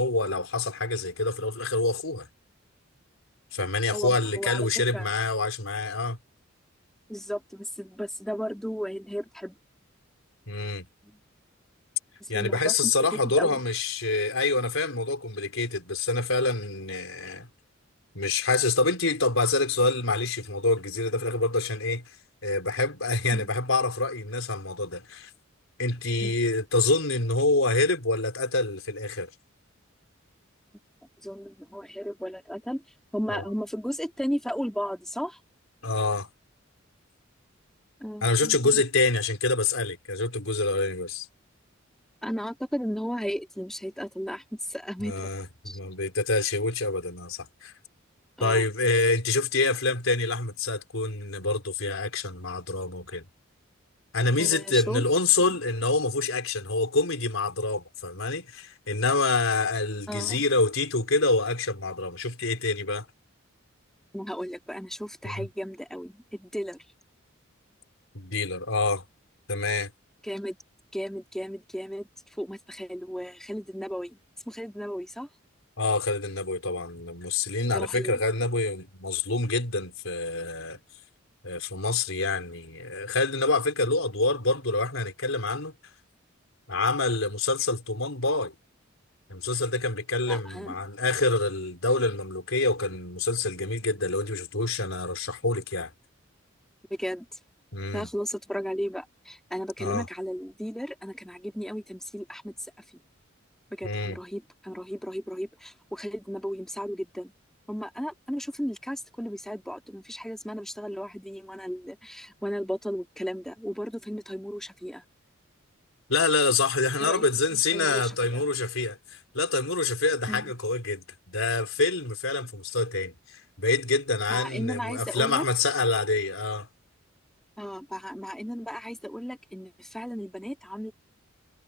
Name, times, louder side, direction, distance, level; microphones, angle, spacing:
voice 1, 0.0-2.3 3.5-6.2 10.5-10.9 12.3-17.5 18.1-22.1 22.4-25.3 25.8-29.3 33.3-33.4 35.8-36.3 38.2-41.3 45.0-47.7 48.4-53.3 54.1-63.1 65.2-65.5 68.1-69.0 69.5-69.9 75.8-80.8 81.4-85.7 86.7-88.5 89.3-95.9 97.7-98.1 99.8-100.1 103.8-104.2 116.1-126.7, left 3 dB, 85° left, 4.1 m, -26 dB
voice 2, 3.9-5.1 7.1-9.5 11.0-11.1 12.2-13.6 23.3-23.5 26.2-26.3 31.2-32.8 33.1-35.4 38.0-38.8 42.2-45.3 45.6-45.8 48.4-48.6 54.4-55.0 60.1-60.4 64.1-66.8 70.2-70.6 70.9-72.1 72.4-74.2 74.5-75.3 77.7-78.2 90.3-90.8 96.9-97.4 97.9-102.5 102.9-103.0 103.7-107.3 107.7-115.0 117.0-117.2 117.7-118.1 120.3-120.4 124.3-125.5 127.6-130.9, equal, ahead, 2.3 m, -35 dB
head